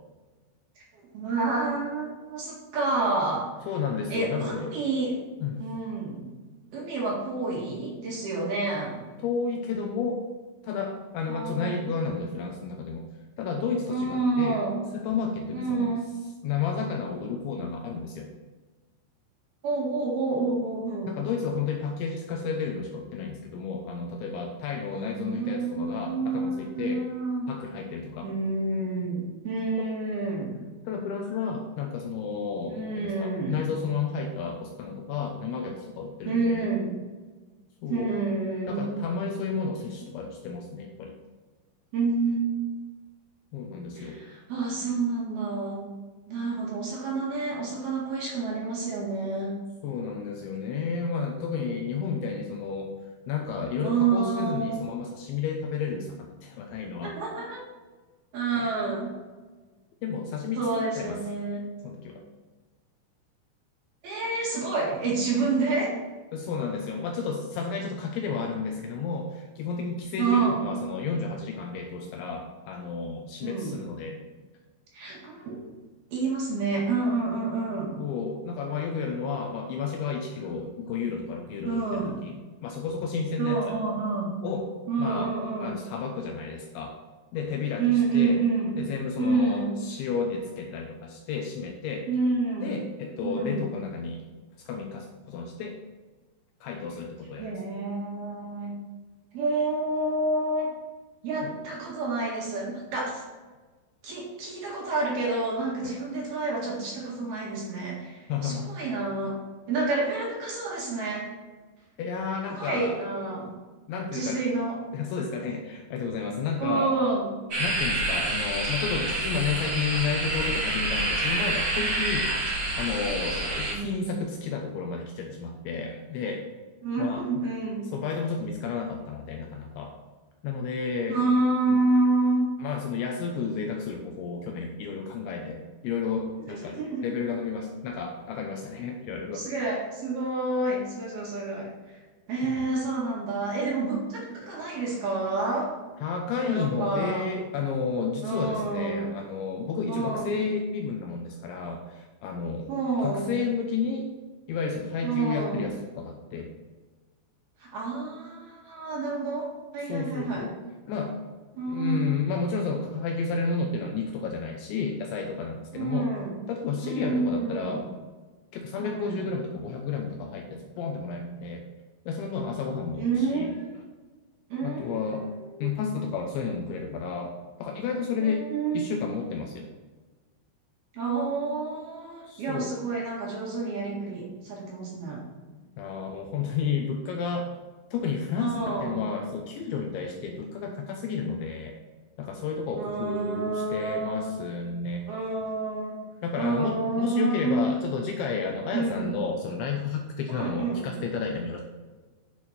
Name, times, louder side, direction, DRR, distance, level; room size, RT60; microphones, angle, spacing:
voice 1, 0.9-3.5 4.1-5.1 5.6-6.3 6.7-9.0 11.3-11.9 13.9-14.8 15.5-16.1 19.6-21.1 24.9-27.5 28.2-30.6 32.7-33.7 36.2-36.9 37.9-39.0 41.9-42.5 44.0-45.8 46.3-49.5 53.8-54.8 57.0-57.6 58.3-59.1 60.6-61.6 64.0-66.0 70.2-70.7 73.4-73.8 74.9-75.6 76.1-78.0 81.6-82.2 83.4-84.3 84.9-85.8 87.8-88.8 89.2-89.7 92.1-92.8 93.2-93.6 97.4-98.7 99.3-100.7 101.2-103.2 104.0-109.4 109.7-111.2 112.5-113.5 114.1-114.8 116.6-117.3 123.3-124.1 126.8-127.9 131.1-132.5 136.5-137.0 139.3-142.0 142.3-145.7 146.4-147.3 148.2-149.0 149.9-150.3 152.7-153.3 155.0-155.7 157.6-159.5 159.7-160.4 161.6-162.0 165.7-166.4 166.8-167.9 168.8-169.3 172.9-173.8 174.5-175.3 175.5-175.7 178.2-178.8 180.9-185.3 188.4-189.0 192.7-194.4 195.1-196.0 196.4-197.7 198.7-199.1 200.3-200.8, right 3 dB, 60° right, -4 dB, 3.2 m, -29 dB
voice 2, 3.7-4.7 5.4-5.6 9.2-10.2 10.6-13.1 13.4-14.6 14.9-15.9 16.4-18.3 21.0-27.0 27.5-28.3 30.9-36.6 37.8-38.1 38.7-41.2 43.5-44.2 49.8-52.9 53.3-57.1 58.6-58.7 60.0-61.2 61.8-62.2 66.3-74.2 78.0-83.7 84.4-84.7 85.0-85.3 85.6-86.9 87.3-87.8 88.1-88.4 88.8-92.1 92.5-94.2 94.7-95.8 96.6-97.5 101.4-101.5 105.8-106.0 108.3-108.7 112.0-113.0 113.9-114.5 114.9-116.9 117.6-122.3 122.8-126.4 127.0-127.5 127.9-129.9 130.4-131.2 131.7-131.8 132.6-139.4 142.4-142.5 146.0-152.7 153.0-154.1 154.5-156.5 159.9-160.5 160.9-161.1 161.7-166.1 166.5-167.8 168.5-171.6 172.1-173.5 174.6-175.2 175.6-177.3 177.6-178.4 178.7-179.7 182.2-182.7 185.8-187.5 187.9-191.7 192.2-195.0 196.2-201.6, left 5 dB, 80° left, 2 dB, 2.8 m, -31 dB
sound 1, 117.5-123.7, right 2 dB, 40° right, 1.3 m, -28 dB
11.0 x 6.6 x 4.3 m, 1.3 s
omnidirectional pair, 6.0 m